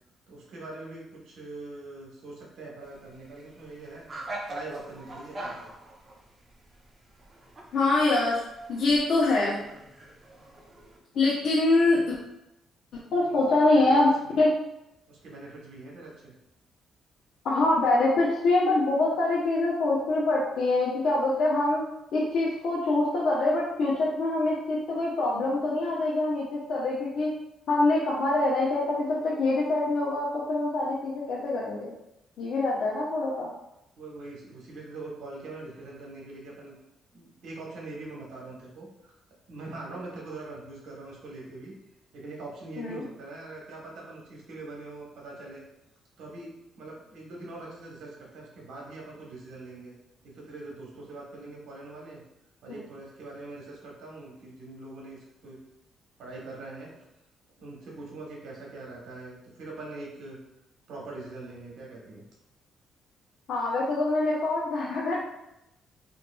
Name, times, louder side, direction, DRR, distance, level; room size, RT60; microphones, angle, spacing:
voice 1, 0.3-4.1 4.5-5.7 8.3-8.4 13.2-14.0 14.2-14.4 15.1-16.3 34.0-36.7 37.1-39.1 39.5-41.7 42.1-45.6 46.2-49.9 50.2-52.2 52.6-55.6 56.2-56.9 57.6-60.4 60.9-62.2, right 2 dB, 75° right, -3 dB, 1.1 m, -43 dB
sound 1, 2.8-11.0, right 1 dB, 35° right, 0.7 m, -44 dB
voice 2, 7.7-8.4 8.7-9.6 11.1-12.1 13.1-14.1 14.4-14.5 17.4-21.8 22.1-27.3 27.7-31.9 32.4-33.5 42.8-43.0 52.7-52.8 63.5-65.2, left 2 dB, 70° left, -6 dB, 0.7 m, -24 dB
3.7 x 2.8 x 2.3 m, 0.86 s
cardioid pair, 90°, 0 cm